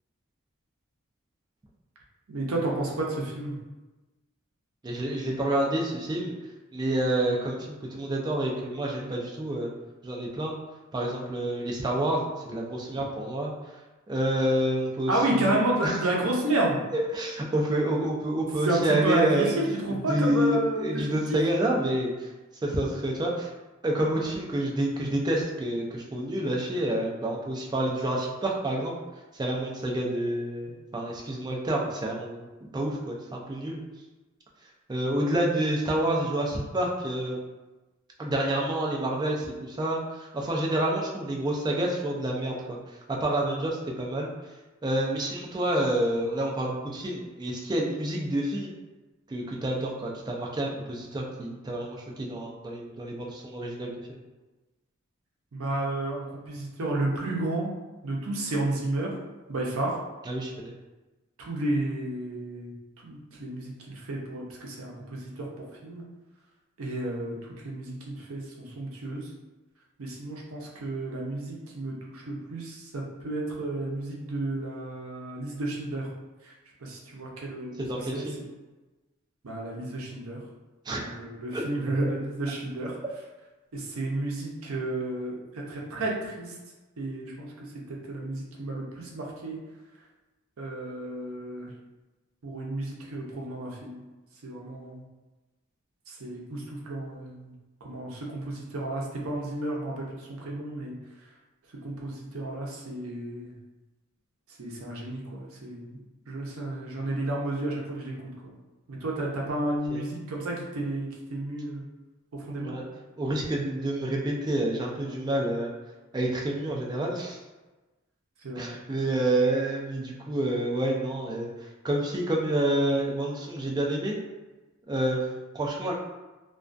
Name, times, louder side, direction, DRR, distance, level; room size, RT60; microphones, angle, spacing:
voice 1, 2.3-3.5 15.1-16.8 18.6-21.4 55.5-57.7 58.0-59.1 59.5-60.0 61.4-62.7 63.0-66.0 66.8-67.4 67.6-69.3 70.0-76.1 76.4-76.5 76.8-77.9 78.1-78.2 79.4-80.4 80.9-83.0 83.7-86.5 87.0-89.6 90.6-91.7 92.4-94.0 94.4-95.0 96.1-97.5 97.8-100.9 101.8-103.5 104.6-106.0 106.3-108.1 108.4-108.5 108.9-111.8 112.5-112.7 118.4-118.7, right 2 dB, 70° right, -2 dB, 0.5 m, -31 dB
voice 2, 4.8-6.3 6.7-9.7 10.0-10.6 10.9-13.5 14.1-15.5 15.8-16.0 16.9-19.5 19.9-22.3 22.6-23.5 23.8-28.9 29.3-32.5 32.7-33.8 34.9-37.4 38.2-42.8 43.1-44.3 44.8-48.7 49.3-54.2 60.3-60.7 77.8-78.5 80.9-81.0 81.5-81.6 109.9-110.0 112.6-112.8 113.2-115.7 116.1-117.4 118.6-124.2 124.9-125.3 125.5-125.9, right 1 dB, 20° right, -1 dB, 0.3 m, -28 dB
2.3 x 2.2 x 2.5 m, 1.2 s
head